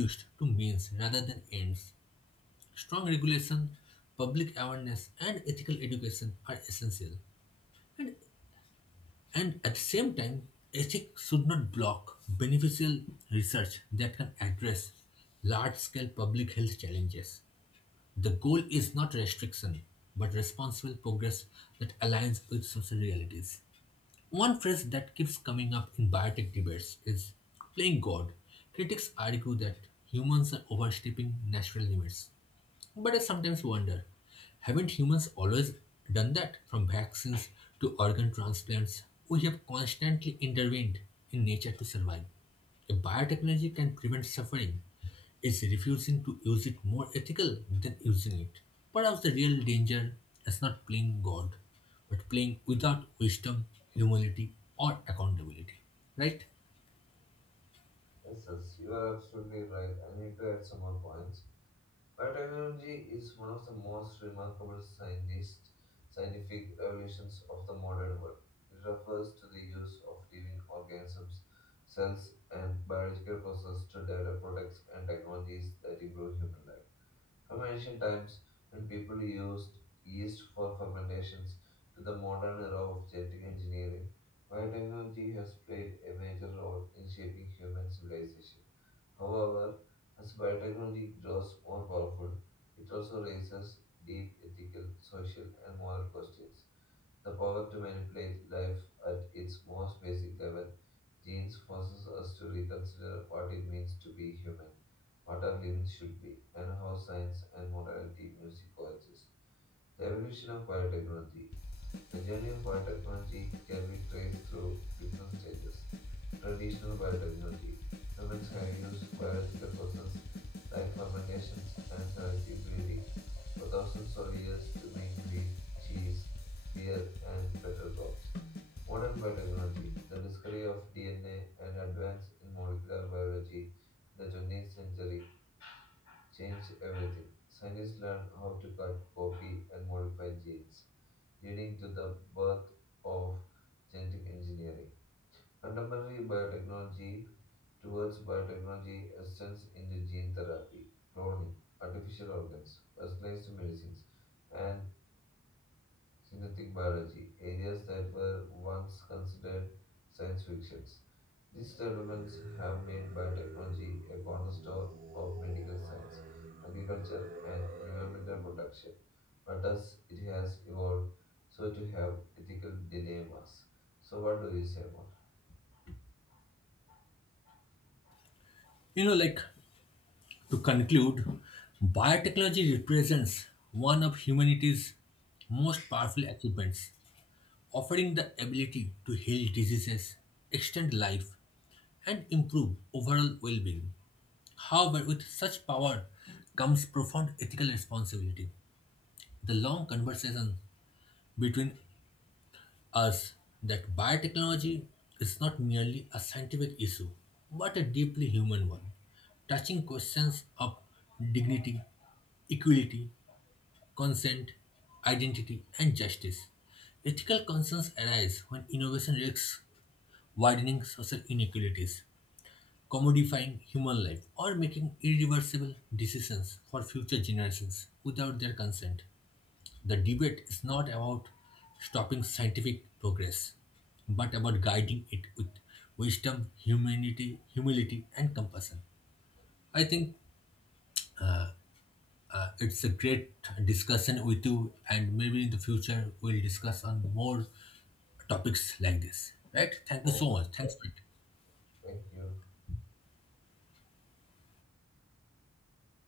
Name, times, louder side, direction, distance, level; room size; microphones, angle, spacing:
voice 1, 0.0-1.9 2.8-3.8 4.2-7.2 8.0-8.2 9.3-10.5 10.7-14.9 15.4-17.4 18.2-19.8 20.2-23.6 24.3-27.3 27.8-29.8 30.1-32.3 33.0-34.0 34.3-35.8 36.1-39.0 39.3-41.0 41.3-42.3 42.9-48.5 48.9-50.2 50.5-51.6 52.1-53.6 54.0-54.5 54.8-55.8 56.2-56.5 179.0-179.5 180.5-184.9 185.5-186.9 187.7-190.1 190.5-191.3 192.0-193.9 194.6-198.5 199.4-200.6 201.4-201.8 202.5-202.7 202.9-203.3 203.6-204.9 205.2-207.1 207.5-208.9 209.5-210.8 211.2-211.9 212.5-213.1 214.0-214.5 214.9-216.5 216.7-219.6 220.4-222.0 222.4-222.5 222.9-229.0 229.8-231.3 231.8-233.5 234.1-238.8 239.7-240.1 241.0-241.5 242.3-247.8 248.3-250.9, left 4 dB, 25° left, 0.3 m, -32 dB
voice 2, 58.2-61.4 62.2-65.6 66.1-68.4 68.7-76.8 77.5-78.4 78.7-84.1 84.5-88.6 89.1-89.8 90.2-92.4 92.8-96.6 97.2-100.7 101.2-104.8 105.3-109.2 110.0-111.5 112.1-115.8 116.4-117.8 118.2-120.2 120.7-123.1 123.6-126.3 126.7-128.3 128.9-133.7 134.1-140.8 141.4-142.7 143.0-143.4 143.9-144.9 145.3-147.3 147.8-150.8 151.1-154.0 154.5-154.9 156.2-159.8 160.1-161.0 161.5-166.2 166.6-169.0 169.5-171.1 171.5-173.6 174.0-175.2 175.7-175.9 176.3-176.4 176.9-177.0 177.4-177.6 178.0-178.2 178.6-178.8 185.7-185.9 246.0-246.1 250.0-250.4 251.8-252.8, left 2 dB, 90° left, 2.0 m, -41 dB
sound 1, 111.5-130.2, left 1 dB, 50° left, 0.7 m, -44 dB
Singing, 161.9-168.7, right 4 dB, 40° right, 0.4 m, -50 dB
6.0 x 2.1 x 3.2 m
head